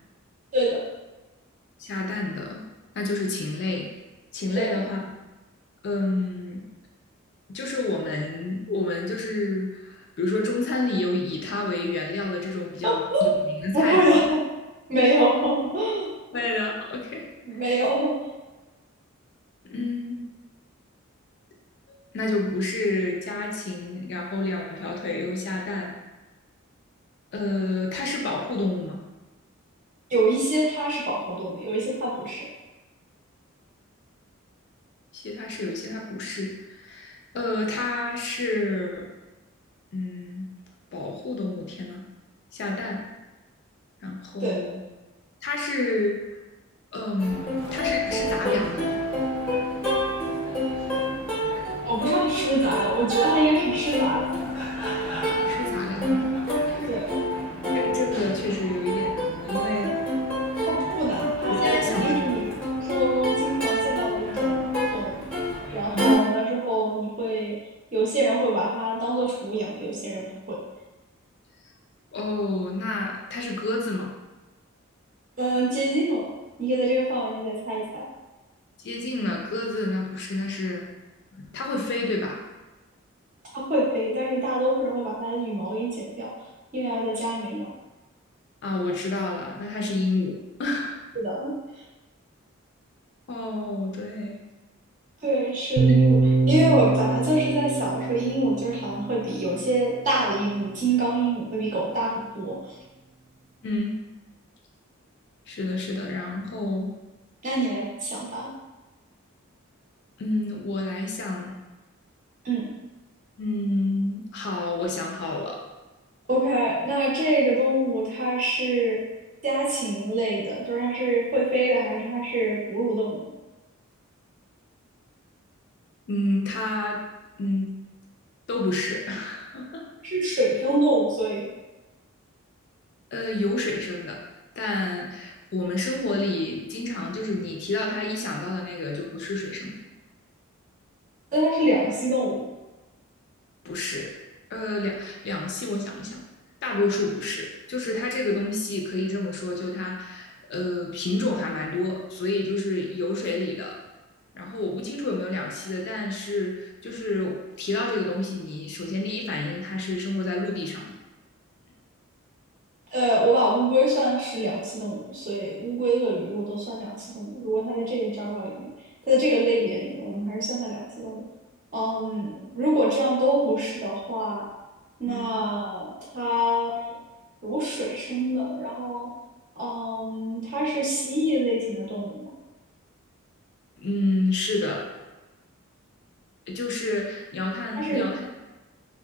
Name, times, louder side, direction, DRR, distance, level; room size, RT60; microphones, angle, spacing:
voice 1, 1.8-2.7 2.9-3.9 4.3-5.1 5.8-6.6 7.5-14.2 16.3-17.6 19.6-20.3 21.9-25.9 27.3-29.0 35.1-39.1 39.9-40.5 40.9-42.0 42.5-43.0 44.0-44.8 45.4-46.2 46.9-49.0 55.4-56.3 57.7-60.0 61.5-62.2 65.9-66.3 72.1-74.1 78.8-80.9 81.3-82.4 88.6-91.0 93.3-94.4 103.6-104.0 105.5-106.9 110.2-111.6 113.4-115.6 126.1-127.0 127.4-127.7 128.5-129.9 133.1-134.2 134.6-139.8 143.6-144.1 144.5-146.2 146.6-153.8 154.3-160.9 175.1-175.4 183.8-184.9 186.5-188.3, left 2 dB, 55° left, 0 dB, 0.4 m, -29 dB
voice 2, 12.8-13.3 13.7-14.4 14.9-16.1 17.4-18.1 30.1-32.4 44.4-44.6 51.8-54.5 56.9-57.0 60.7-65.2 65.7-67.6 67.9-70.6 75.4-76.3 76.6-78.0 83.5-86.3 86.7-87.7 91.2-91.5 95.2-102.7 107.4-108.5 112.4-112.7 116.3-119.0 119.4-123.3 130.0-131.5 141.3-142.4 162.9-168.7 169.1-171.2 171.7-174.4 175.0-177.0 177.4-179.1 179.6-182.3 187.8-188.0, right 1 dB, 35° right, -5 dB, 0.6 m, -25 dB
Plucked string instrument, 47.2-66.1, equal, 5° left, 0.6 m, -28 dB
sound 1, 95.8-99.8, right 3 dB, 85° right, 0.3 m, -23 dB
2.8 x 2.0 x 2.2 m, 1.1 s
head